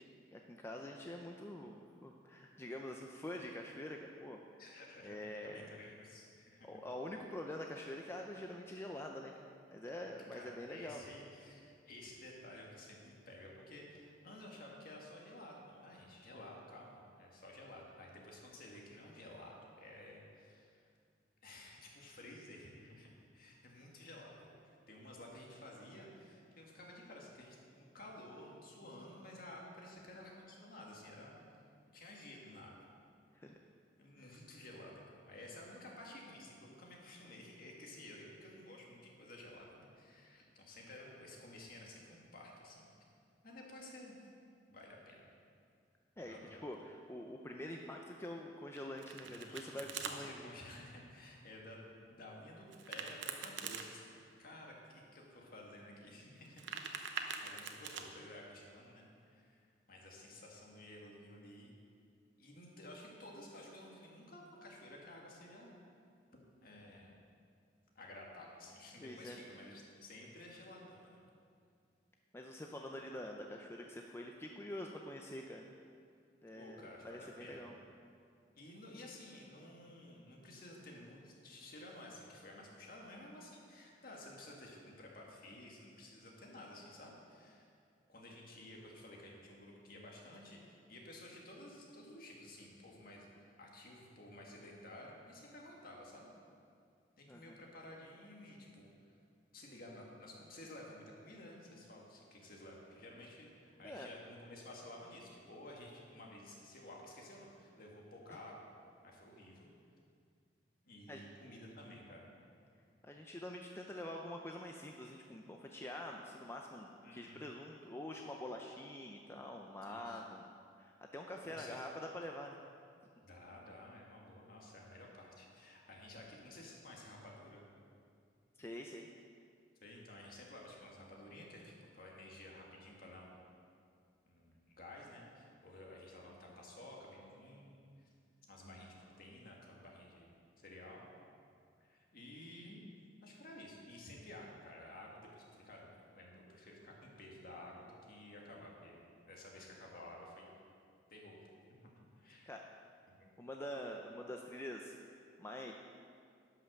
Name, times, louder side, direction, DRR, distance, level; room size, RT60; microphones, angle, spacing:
voice 1, 0.3-4.6 5.0-5.8 6.6-9.5 9.7-11.0 33.3-33.6 46.2-50.5 69.0-69.4 72.3-75.7 76.4-77.8 97.3-97.6 103.8-104.1 108.3-108.4 111.1-111.2 113.0-120.5 120.8-122.6 128.6-129.1 152.5-152.6 153.4-155.7, left 1 dB, 15° left, 1 dB, 0.5 m, -46 dB
voice 2, 4.6-6.7 10.3-20.8 21.4-31.4 31.9-32.9 34.0-42.9 43.4-44.1 44.7-45.3 46.2-46.6 49.2-56.6 56.9-59.6 59.9-61.7 62.4-65.7 66.6-67.1 68.0-71.2 76.6-77.8 78.6-87.7 88.1-96.3 97.2-98.9 99.5-108.7 109.0-109.7 110.8-112.3 117.0-117.5 119.8-120.2 121.4-121.9 123.2-127.7 129.8-133.4 134.3-138.1 138.5-141.1 141.8-142.9 143.2-150.5 151.1-151.4 152.0-152.7 153.1-153.3, left 1 dB, 55° left, -1 dB, 1.8 m, -53 dB
Domestic sounds home sounds, 48.7-50.1 52.7-53.9 56.4-58.0, right 6 dB, 80° right, 0.8 m, -44 dB
11.0 x 5.7 x 6.5 m, 2.3 s
head